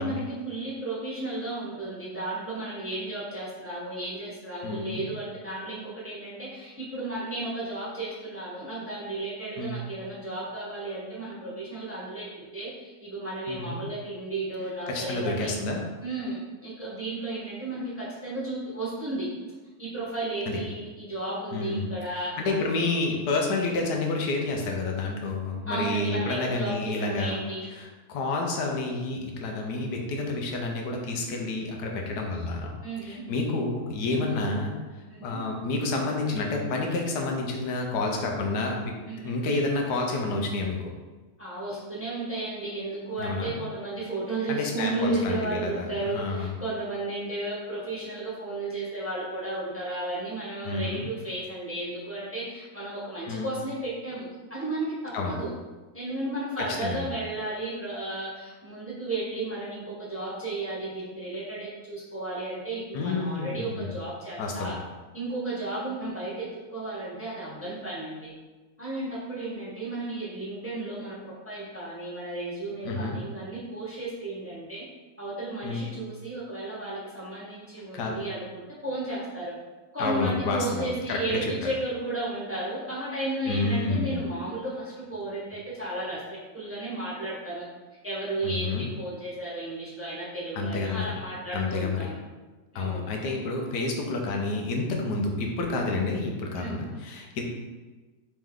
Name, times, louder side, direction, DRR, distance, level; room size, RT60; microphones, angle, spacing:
voice 1, 0.0-15.5 16.0-19.3 19.8-22.7 25.7-27.7 32.8-33.2 35.1-35.4 39.1-39.4 41.4-55.5 55.9-64.8 65.1-66.5 66.7-68.3 68.8-74.8 75.2-79.5 79.9-87.6 88.0-92.2 92.7-93.1 96.5-96.8, right 2 dB, 10° right, -7 dB, 0.8 m, -33 dB
voice 2, 4.6-5.0 9.6-9.8 13.5-13.8 14.9-15.8 20.5-20.6 21.5-21.9 22.4-27.4 27.7-32.7 33.0-34.7 35.2-38.9 39.2-40.9 43.2-43.6 44.5-46.5 50.6-51.1 53.3-53.5 55.1-55.4 56.8-57.0 62.9-63.9 64.4-64.7 72.8-73.2 75.6-75.9 77.9-78.2 80.0-81.5 83.5-84.2 88.4-88.9 90.5-91.1 91.5-92.1 92.7-97.4, left 3 dB, 90° left, 1 dB, 1.3 m, -29 dB
4.4 x 3.1 x 3.7 m, 1.2 s
omnidirectional pair, 1.7 m